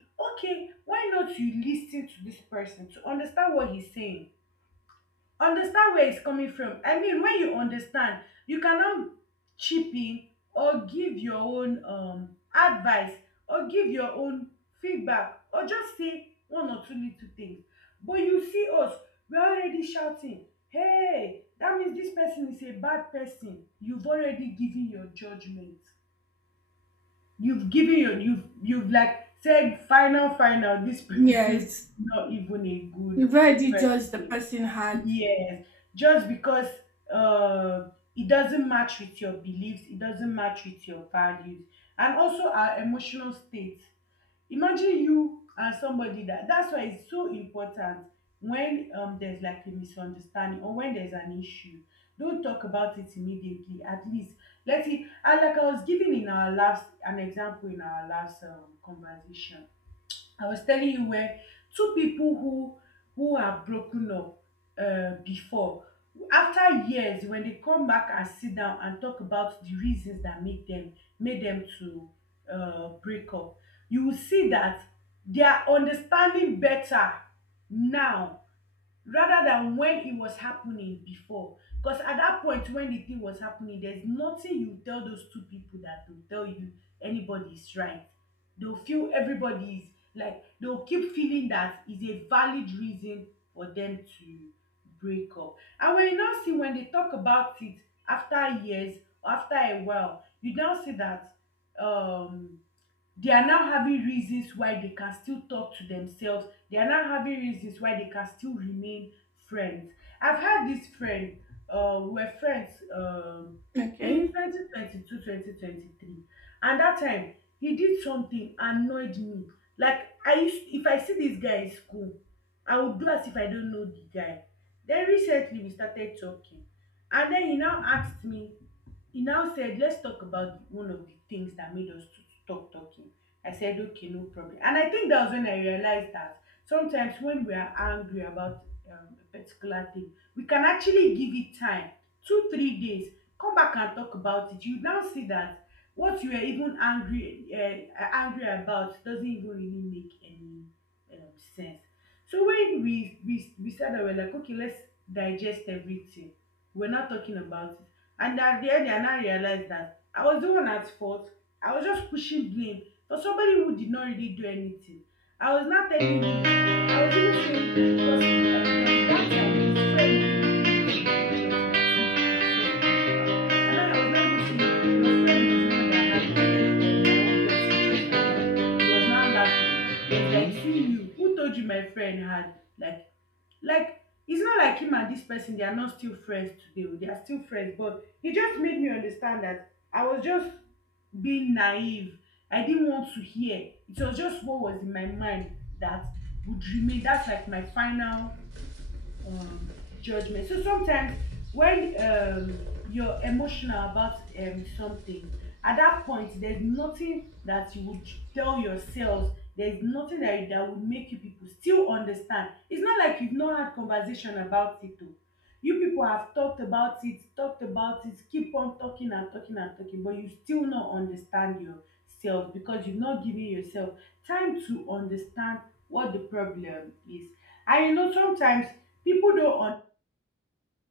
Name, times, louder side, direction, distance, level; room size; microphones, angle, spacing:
voice 1, 0.0-4.2 5.4-8.2 8.5-9.1 9.6-10.2 10.5-13.2 13.5-14.5 14.8-16.2 16.5-17.6 18.0-19.0 19.3-20.4 20.7-25.7 27.4-31.7 32.0-33.2 33.7-33.8 34.2-34.3 34.9-35.6 35.9-36.8 37.1-37.9 38.2-41.6 42.0-43.8 44.5-48.0 48.4-51.8 52.2-54.3 54.7-59.6 60.1-62.8 63.2-64.3 64.8-65.8 66.1-70.9 71.2-72.0 72.5-73.5 73.9-74.8 75.3-77.2 77.7-78.3 79.1-81.5 81.8-86.7 87.0-88.0 88.6-89.8 90.1-93.2 93.6-94.5 95.0-95.5 95.8-97.7 98.1-99.0 99.2-100.1 100.4-101.2 101.7-102.5 103.2-109.1 109.5-109.9 110.2-111.4 111.7-113.5 114.0-116.2 116.6-117.3 117.6-119.5 119.8-122.2 122.7-124.4 124.9-126.4 127.1-128.5 129.1-131.0 131.3-132.0 132.5-133.1 133.4-136.3 136.7-138.6 138.9-139.1 139.3-140.1 140.4-141.9 142.2-143.1 143.4-145.6 146.0-150.6 151.1-151.3 151.6-151.7 152.3-154.8 155.1-156.3 156.7-157.7 158.2-159.9 160.1-161.3 161.6-162.8 163.1-165.0 165.4-166.5 166.8-167.7 168.0-176.4 176.8-178.4 178.8-179.8 180.1-182.5 182.8-183.0 183.6-183.9 184.3-189.6 189.9-190.5 191.1-192.1 192.5-195.5 195.8-196.1 196.4-198.3 199.2-199.7 200.0-201.2 201.5-205.3 205.6-215.1 215.6-221.8 222.2-223.9 224.3-225.6 225.9-227.3 227.7-228.7 229.1-229.7, left 1 dB, 55° left, 0.7 m, -28 dB
voice 2, 31.1-31.6 33.2-35.0 113.7-114.3, right 2 dB, 10° right, 0.4 m, -23 dB
sound 1, 166.0-181.0, equal, 45° right, 0.7 m, -24 dB
sound 2, 195.1-209.3, equal, 85° right, 1.0 m, -39 dB
3.8 x 2.8 x 2.7 m
head